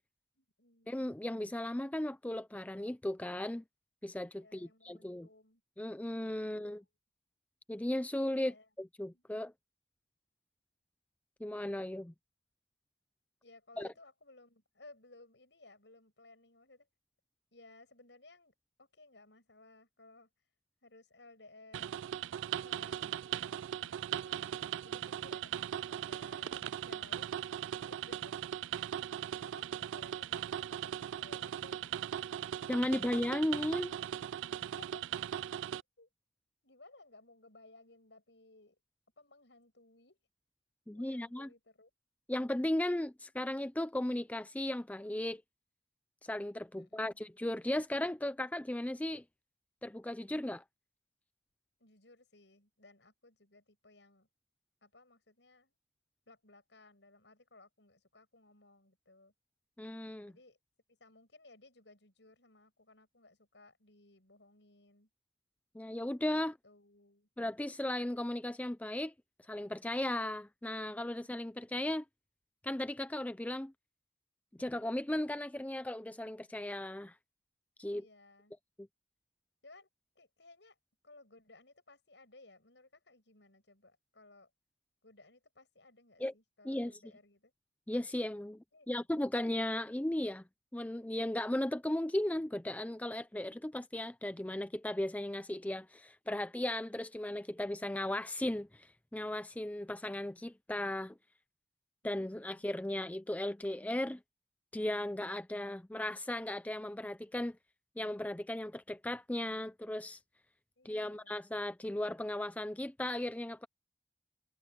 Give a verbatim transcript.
Mmm, yang bisa lama kan waktu lebaran itu kan, bisa Iya, yang cutinya tuh. momentum. Mhm, jadinya sulit Iya. juga. Gimana yuk? Ya kalau itu aku belum eh, belum ini ya, belum planning maksudnya. Ya sebenarnya ng- oke nggak masalah kalau harus L D R eh, jadi pikiran aku adalah lebih baik hidupnya pikiran aku tuh lebih baik Jangan dibayangin. gimana nggak mau ngebayangin tapi apa menghantui Iya, menghantui terus. yang penting kan sekarang itu komunikasi yang baik, saling terbuka, Mm-mm. jujur. Dia sekarang ke kakak gimana sih? Terbuka jujur nggak? Jujur sih, dan aku juga tipe yang apa maksudnya blak-blakan dalam arti kalau aku nggak suka aku ngomong gitu. Hmm, Jadi sebisa mungkin ya dia juga jujur sama aku karena aku nggak suka dibohongin ya ya udah. gitu. Berarti selain komunikasi yang baik, saling percaya. Nah, kalau udah saling percaya, kan tadi kakak udah bilang jaga komitmen kan akhirnya kalau udah saling percaya. Gitu. Iya, cuman kayak- kayaknya kalau godaan itu pasti ada ya. Menurut kakak gimana coba? Kalau godaan itu pasti ada nggak Ya, sih kalau iya sih. L D R gitu? Iya sih emang. Ini Ya aku bukannya ini ya, men ya nggak menutup kemungkinan godaan kalau R D R itu pasti ada di mana kita biasanya ngasih dia perhatian, terus di mana kita bisa ngawasin, ngawasin pasangan kita dan akhirnya itu L D R, dia nggak ada merasa nggak ada yang memperhatikan, yang memperhatikan yang terdekatnya, terus dia iya, merasa di luar pengawasan kita akhirnya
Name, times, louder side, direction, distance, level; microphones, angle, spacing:
voice 1, 0.4-1.1 4.4-5.6 6.4-6.9 8.4-8.7 9.1-9.2 13.4-16.9 17.5-20.3 20.8-22.0 22.6-27.3 27.8-28.3 28.7-29.0 29.4-32.1 32.8-33.3 34.8-35.1 36.0-36.1 36.6-38.8 39.2-40.2 40.9-41.9 46.7-47.0 51.8-54.3 54.8-55.8 56.3-59.3 60.3-60.6 60.9-65.1 66.6-67.3 78.0-78.6 79.6-79.9 80.2-80.8 81.0-84.5 85.0-87.5 88.7-89.1 110.8-111.4, left 2 dB, 70° left, 7.7 m, -60 dB
voice 2, 0.9-3.6 4.0-5.3 5.8-6.8 7.7-9.5 11.4-12.1 13.8-13.9 32.7-33.9 40.9-41.5 42.3-45.4 46.2-49.2 49.8-50.6 59.8-60.3 65.7-66.6 67.4-69.1 69.5-72.0 72.6-73.7 74.6-77.1 77.8-78.0 86.2-86.3 86.6-87.0 87.9-90.4 90.7-101.2 102.0-104.2 104.7-107.6 108.0-110.2 110.8-113.7, left 1 dB, 10° left, 0.4 m, -36 dB
sound 1, 21.7-35.8, right 10 dB, 85° right, 0.3 m, -39 dB
head